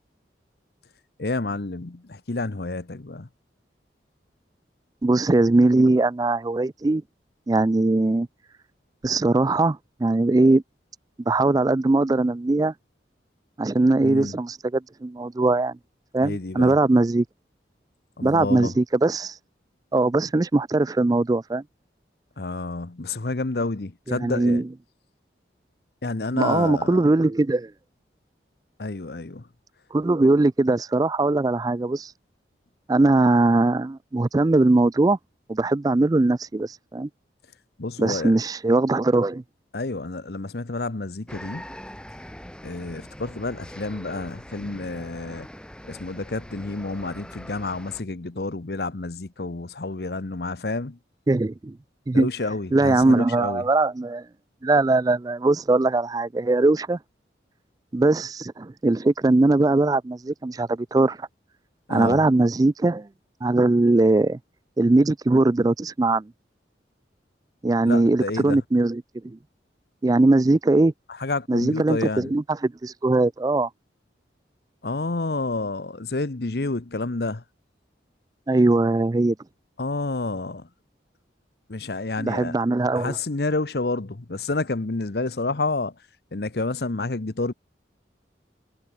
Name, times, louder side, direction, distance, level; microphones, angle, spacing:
voice 1, 1.2-3.3 14.0-14.3 16.2-16.8 18.2-18.7 22.4-24.6 26.0-27.0 28.8-29.5 37.8-38.4 39.7-41.6 42.6-45.5 45.9-51.0 52.1-53.6 61.9-62.2 67.8-68.6 71.1-72.3 74.8-77.4 79.8-80.7 81.7-82.6 82.9-85.9 86.3-87.5, left 3 dB, 60° left, 0.9 m, -29 dB
voice 2, 5.0-7.0 7.5-8.3 9.0-10.6 11.3-12.7 13.6-15.7 16.1-17.2 18.2-19.4 19.9-21.6 24.1-24.6 26.4-27.7 29.9-32.1 32.9-35.2 35.5-37.1 38.0-39.4 51.3-51.8 52.1-52.3 52.7-54.3 54.6-57.0 57.9-61.3 61.9-63.1 63.4-64.4 64.8-66.3 67.6-69.4 70.0-70.9 71.5-73.7 78.5-79.4 82.2-83.2, right 2 dB, 20° right, 0.3 m, -20 dB
sound 1, 41.3-48.0, equal, 5° left, 2.1 m, -42 dB
head